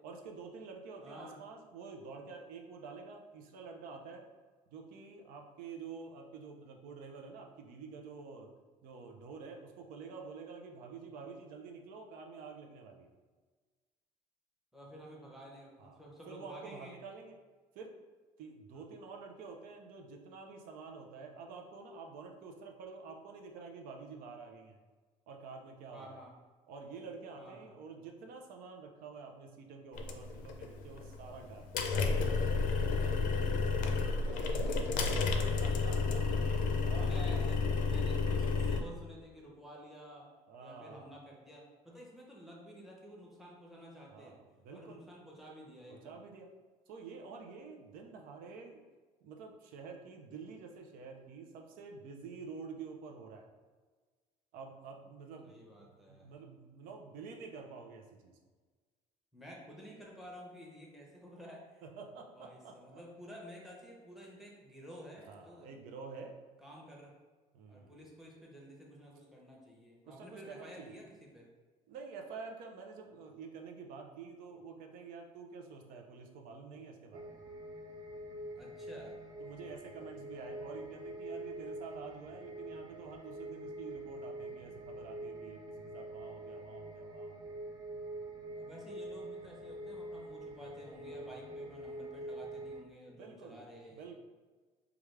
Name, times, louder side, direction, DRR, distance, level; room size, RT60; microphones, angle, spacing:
voice 1, 0.0-4.2 4.7-8.5 8.8-13.1 15.8-17.4 17.7-17.9 18.4-24.8 25.3-26.2 26.7-32.1 35.4-36.2 36.8-37.1 40.5-41.2 44.1-45.0 45.9-46.5 46.9-48.8 49.2-53.5 54.5-58.4 61.8-63.0 65.3-66.3 67.5-68.0 70.1-71.0 71.9-77.4 79.4-87.6 91.1-91.3 93.1-93.6 93.9-94.1, right 4 dB, 75° right, 3 dB, 0.6 m, -49 dB
voice 2, 1.0-1.4 14.7-17.0 18.7-18.8 25.9-26.3 27.4-27.8 33.4-36.5 36.9-40.3 40.6-44.4 44.7-46.2 55.4-56.3 59.3-61.8 62.3-65.8 66.6-67.1 67.7-71.5 78.5-79.2 88.5-94.1, equal, ahead, -2 dB, 0.8 m, -52 dB
sound 1, 29.9-38.8, left 4 dB, 65° left, 0.5 m, -31 dB
sound 2, 77.1-92.8, right 1 dB, 30° right, 0.5 m, -45 dB
4.9 x 2.4 x 3.2 m, 1.4 s
cardioid pair, 140°, 15 cm